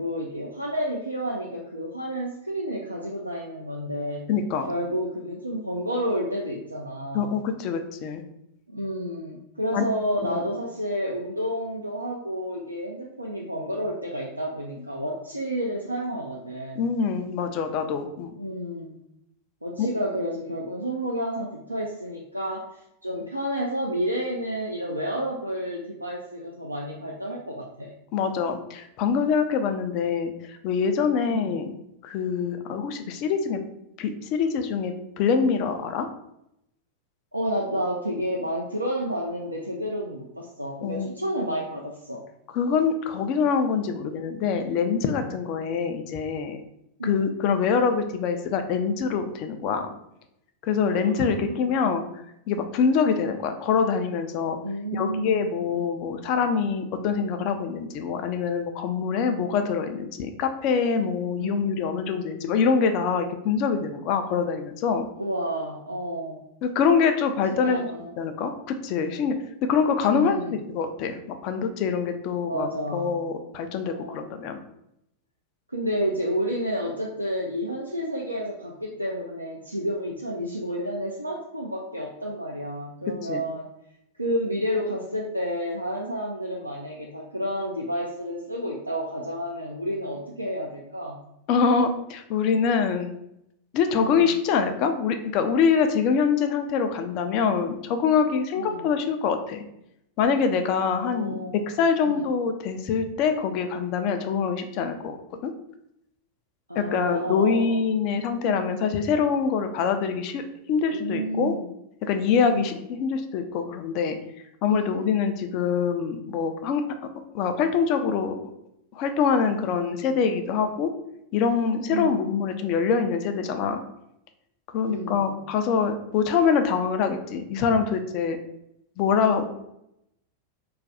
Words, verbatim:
또 이게 화면이 필요하니까 그 화면 스크린을 가지고 다니는 건데 그니까. 결국 그게 좀 번거로울 때도 어 있잖아. 어 그치, 그치. 음. 아니 그래서 음. 나도 사실 운동도 하고 이게 핸드폰이 번거로울 때가 있다 보니까 워치를 사용하거든. 음 맞아. 나도. 음. 음. 어? 워치가 그래서 결국은 손목에 항상 붙어 있으니까 좀 편해서 미래에는 이런 웨어러블 디바이스가 더 많이 발달할 것 같아. 맞아. 방금 생각해 봤는데 왜 예전에 음. 그 아 혹시 그 시리즈 중에 비 시리즈 중에 블랙미러 알아? 어 나 나 되게 많이 들어는 봤는데 제대로는 못 봤어. 근데 어. 추천을 많이 받았어. 그건 거기서 나온 건지 모르겠는데 렌즈 같은 거에 이제 그 음. 그런 웨어러블 디바이스가 렌즈로 되는 거야. 그래서 렌즈를 이렇게 끼면 이게 막 분석이 되는 거야. 걸어 다니면서 여기에 음. 뭐 뭐 사람이 어떤 생각을 하고 있는지 뭐 아니면은 뭐 건물에 뭐가 들어 있는지 카페에 뭐 이용률이 어느 정도인지 막 이런 게 다 이렇게 분석이 되는 거야, 걸어 다니면서. 우와. 어. 그 그런 게 좀 발전해 볼 수도 신기하다. 있지 않을까? 그치. 신기해. 근데 그런 거 가능할 수도 음. 있을 것 같아. 막 반도체 이런 게 또 막 맞아. 더 발전되고 그런다면. 근데 이제 우리는 어쨌든 이 현실 세계에서 갔기 때문에 지금 이천이십오 년에 스마트폰밖에 없단 말이야. 그치. 그러면 그 미래로 갔을 때 다른 사람들은 만약에 다 그런 디바이스를 쓰고 있다고 가정하면 우리는 어떻게 해야 될까? 어 우리는 근데 적응이 음. 쉽지 않을까? 우리 그러니까 우리가 지금 현재 상태로 간다면 적응하기 생각보다 음. 쉬울 것 같아. 만약에 내가 한 어. 백 살 음. 정도 됐을 때 거기에 간다면 적응하기 쉽지 않을 것 같거든. 약간 아. 노인의 상태라면 사실 새로운 거를 받아들이기 쉬 힘들 수도 있고 음. 약간 이해하기 쉬 음. 힘들 수도 있고 그런데 아무래도 우리는 지금 뭐 항 아 막 활동적으로 활동하는 그런 세대이기도 하고 이런 새로운 음. 문물에 좀 열려 있는 세대잖아. 그러니까 음. 가서 뭐 처음에는 당황을 하겠지. '이 사람 도대체 뭐라'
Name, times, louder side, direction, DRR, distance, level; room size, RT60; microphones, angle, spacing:
voice 1, 0.0-4.3 4.7-7.3 8.7-16.8 18.4-19.0 19.6-27.9 31.3-31.6 37.3-42.2 47.0-47.2 50.9-51.8 54.6-56.1 61.4-61.9 65.2-66.4 67.6-68.2 70.1-70.5 72.5-73.1 73.8-74.3 75.7-83.7 84.2-91.2 93.9-94.3 98.6-98.9 101.0-101.6 102.0-102.2 106.7-107.8 110.7-111.7 112.5-112.8 114.7-115.1 121.9-122.3 124.8-125.3, equal, 85° right, -2 dB, 0.3 m, -30 dB
voice 2, 4.3-4.7 7.1-8.2 9.7-9.8 10.3-10.4 16.8-18.3 19.8-19.9 28.1-31.7 32.0-33.6 34.0-36.1 40.8-41.1 42.5-46.6 47.0-49.9 50.7-52.0 52.5-54.6 54.9-65.1 66.6-67.9 68.2-69.4 69.7-74.6 83.2-83.4 91.5-93.1 93.7-99.6 100.2-105.2 105.4-105.5 106.7-110.4 110.7-111.5 112.0-114.2 114.6-116.8 117.3-118.3 118.9-120.9 121.3-123.8 124.7-128.4 129.0-129.5, left 6 dB, 40° left, 7 dB, 0.3 m, -25 dB
2.4 x 2.3 x 3.8 m, 0.81 s
figure-of-eight pair, 90°, 0 cm